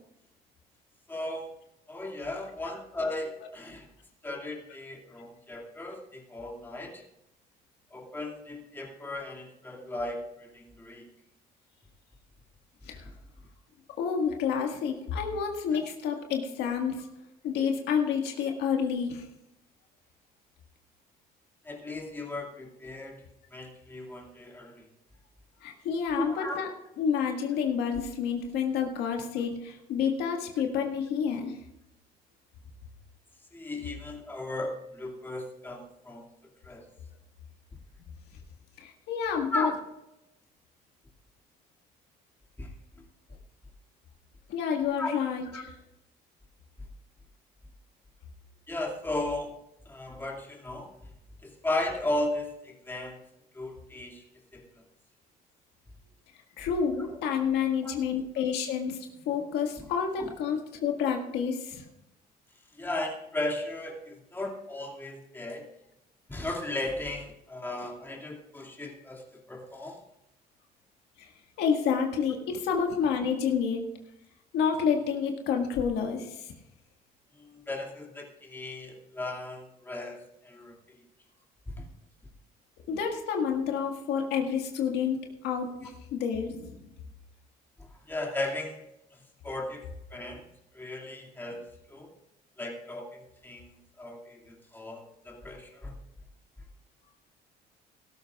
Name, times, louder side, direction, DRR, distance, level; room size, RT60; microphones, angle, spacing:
voice 1, 1.1-1.5 1.9-3.9 4.2-7.0 7.9-11.0 14.8-15.0 21.6-23.2 23.5-24.9 26.2-26.6 33.5-36.3 36.6-36.9 39.5-39.7 42.6-42.7 45.0-45.1 45.5-45.7 48.7-49.5 49.9-50.9 51.4-53.2 53.5-54.2 54.5-54.6 57.7-58.2 59.8-59.9 60.2-60.4 62.7-65.7 66.3-70.0 77.4-81.0 81.7-81.8 88.1-88.8 89.4-90.5 90.7-92.1 92.6-95.9, left 2 dB, 10° left, -1 dB, 2.4 m, -36 dB
voice 2, 14.0-17.1 17.4-19.3 25.6-26.7 27.0-31.6 38.8-39.7 44.5-45.7 56.6-61.9 71.2-71.3 71.6-73.8 74.5-76.5 82.9-86.8, left 7 dB, 85° left, 2 dB, 1.8 m, -29 dB
17.0 x 13.0 x 2.5 m, 0.88 s
cardioid pair, 110°, 17 cm